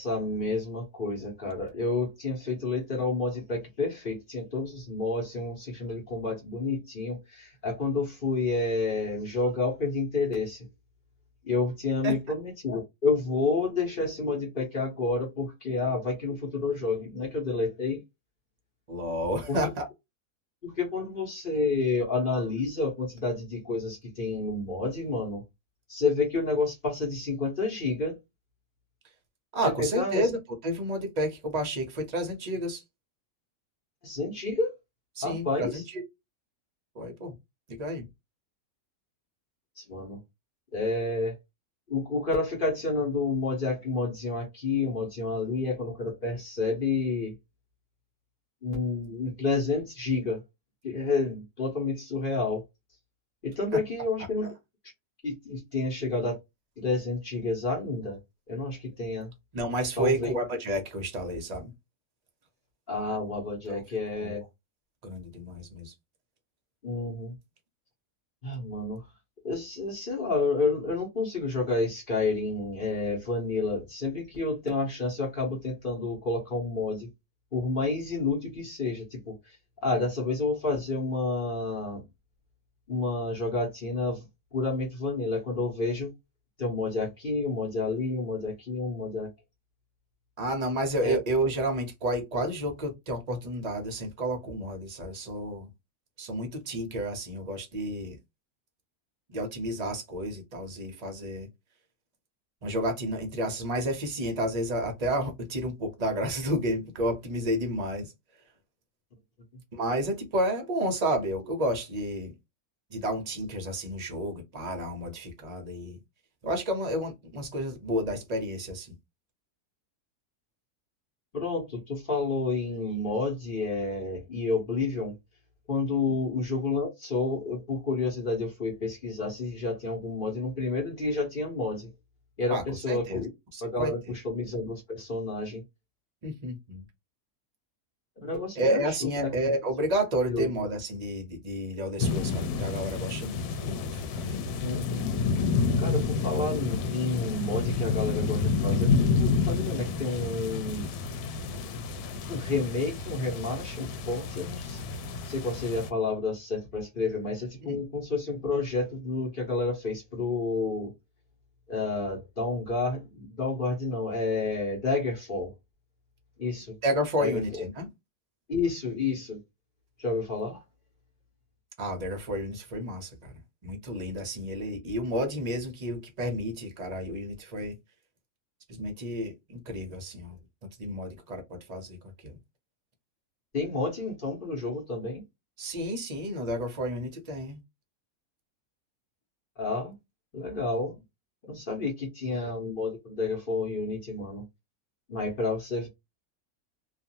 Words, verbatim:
Essa mesma coisa, cara. Eu tinha feito literal o modpack perfeito, tinha todos os mods, tinha um sistema de combate bonitinho. Aí quando eu fui é, jogar, eu perdi interesse. Eu tinha me prometido, eu vou deixar esse modpack agora, porque ah, vai que no futuro eu jogue. Não é que eu deletei? LOL. Porque, porque quando você analisa a quantidade de coisas que tem no mod, mano, você vê que o negócio passa de cinquenta gigas. Ah, Você com pegar certeza, pô. Teve um modpack que eu baixei que foi trezentos gigas. essa antiga, Sim, trezentos rapaz, gigas. Foi, pô. Fica aí. mano, é, o, o cara fica adicionando um mod aqui, um modzinho aqui, um modzinho ali, é quando o cara percebe um trezentos gigas, que é totalmente surreal. E tanto é que eu acho que não que tenha chegado a trezentos gigas ainda. Eu não acho que tenha, Não, mas foi com o talvez. Warpajack que eu instalei, sabe? Ah, o Então Abajack é. ficou grande demais mesmo. Uhum. Ah, mano. Eu, se- sei lá, eu, eu não consigo jogar Skyrim é, Vanilla. Sempre que eu tenho uma chance, eu acabo tentando colocar um mod, por mais inútil que seja. Tipo, ah, dessa vez eu vou fazer uma, uma jogatina puramente Vanilla. Aí quando eu vejo, tem um mod aqui, um mod ali, um mod aqui, um mod aqui. Ah, não, mas eu, eu, É, eu geralmente, quase, quase jogo que eu tenho oportunidade, eu sempre coloco um mod, sabe? Eu sou, sou muito tinker, assim, eu gosto de, de otimizar as coisas e tal, e fazer uma jogatina, entre aspas, mais eficiente. Às vezes a- até a- eu tiro um pouco da graça do game, porque eu optimizei demais. Mas é tipo, é bom, sabe? Eu, eu gosto de, de dar um tinkers assim no jogo e pá, dar uma modificada e. Eu acho que é uma, é uma, umas coisas boas da experiência, assim. Pronto, tu falou em mod é, e Oblivion. Quando o jogo lançou, eu, por curiosidade, eu fui pesquisar se já tinha algum mod. No primeiro dia já tinha mod. E era a Ah, com pessoa, certeza. a Sempre vai galera ter. customizando os personagens. É um negócio É, meio é assim, absurdo, é, né? Como é esse obrigatório ter jogo. mod assim de, de, de de Elder Scrolls, sabe? Que a galera gosta. Uhum. Cara, por falar em mod que a galera gosta de fazer, tu tá ligado, né? Que tem um, um remake, um remaster, um port, eu não sei qual seria a palavra certa para escrever, mas é tipo Hum. um, como se fosse um projeto do que a galera fez pro uh, Dawnguard, Dawnguard não, é Daggerfall. Isso, Dagger for Unity, Daggerfall. né? Isso, isso. Já ouviu falar? Ah, o Dagger for Unity foi massa, cara. Muito lindo, assim, ele. E o mod mesmo que o que permite, cara, e o Unity foi simplesmente incrível, assim, ó. Tanto de mod que o cara pode fazer com aquilo. Tem mod então pro jogo também? Sim, sim, no Dagger for Unity tem. Ah, legal. Eu não sabia que tinha um mod pro Daggerfall Unity, mano. Mas pra você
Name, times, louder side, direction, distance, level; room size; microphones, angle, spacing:
voice 1, 0.0-10.7 11.4-18.0 19.5-19.7 20.6-25.4 25.9-28.2 29.8-30.3 34.0-34.7 35.2-35.8 39.8-40.2 40.7-41.4 41.9-47.3 48.6-50.4 50.8-52.6 53.4-54.5 55.2-56.4 56.8-58.2 58.5-59.3 60.0-60.3 62.9-64.4 66.8-67.3 68.4-69.0 69.4-77.1 77.5-79.4 79.8-82.0 82.9-84.3 84.5-86.1 86.6-89.3 91.0-91.2 121.3-125.1 125.7-131.9 132.4-133.3 133.6-135.6 138.2-139.3 140.3-140.5 144.6-145.1 145.8-150.9 152.3-154.8 155.2-160.9 161.7-165.5 166.4-166.8 167.2-167.6 168.5-169.4 170.0-170.6 183.5-185.2 189.6-189.9 190.3-191.0 191.5-194.4 195.1-195.9, left 3 dB, 40° left, 1.0 m, -30 dB
voice 2, 18.9-19.9 29.5-32.8 35.2-36.0 36.9-37.3 37.7-38.1 53.7-53.8 59.5-61.7 63.7-63.8 64.1-64.4 65.0-65.9 90.4-95.7 96.2-98.2 99.3-101.5 102.6-108.1 109.7-112.3 112.9-116.0 116.4-118.9 132.5-133.2 133.5-133.9 136.2-136.8 138.6-144.5 157.7-157.8 166.8-167.9 171.8-173.3 173.6-177.7 178.7-180.4 180.8-182.4 185.6-187.6, equal, 40° right, 0.6 m, -31 dB
sound 1, 142.0-155.9, left 4 dB, 90° left, 1.1 m, -29 dB
2.5 x 2.4 x 2.7 m
omnidirectional pair, 1.6 m